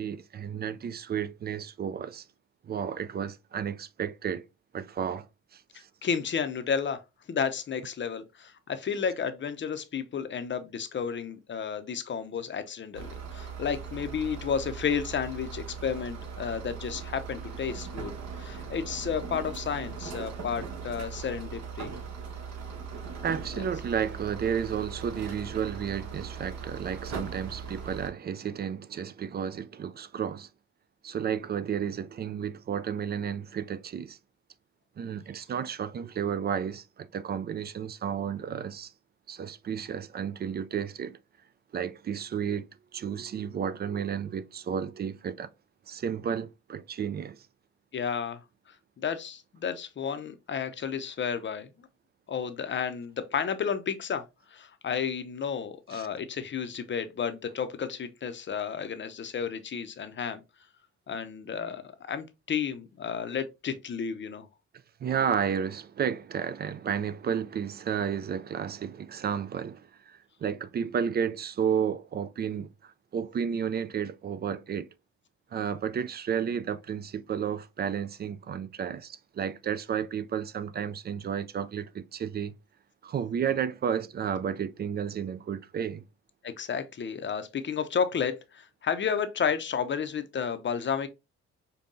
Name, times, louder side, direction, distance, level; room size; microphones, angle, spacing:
voice 1, 0.0-2.2 2.6-4.4 4.7-5.3 5.5-5.9 23.2-30.5 31.0-34.2 35.0-38.9 39.3-41.2 41.7-42.7 42.9-45.5 45.9-47.4 55.9-56.1 65.0-74.9 75.5-82.5 83.0-86.0, right 8 dB, 35° right, 0.4 m, -32 dB
voice 2, 6.0-7.0 7.3-21.9 23.5-23.7 47.9-48.4 48.7-51.7 52.3-60.4 61.1-64.5 86.4-91.1, left 7 dB, 40° left, 0.6 m, -32 dB
sound 1, 12.9-28.1, right 5 dB, 60° right, 1.3 m, -39 dB
5.3 x 2.2 x 2.6 m
cardioid pair, 90°, 30 cm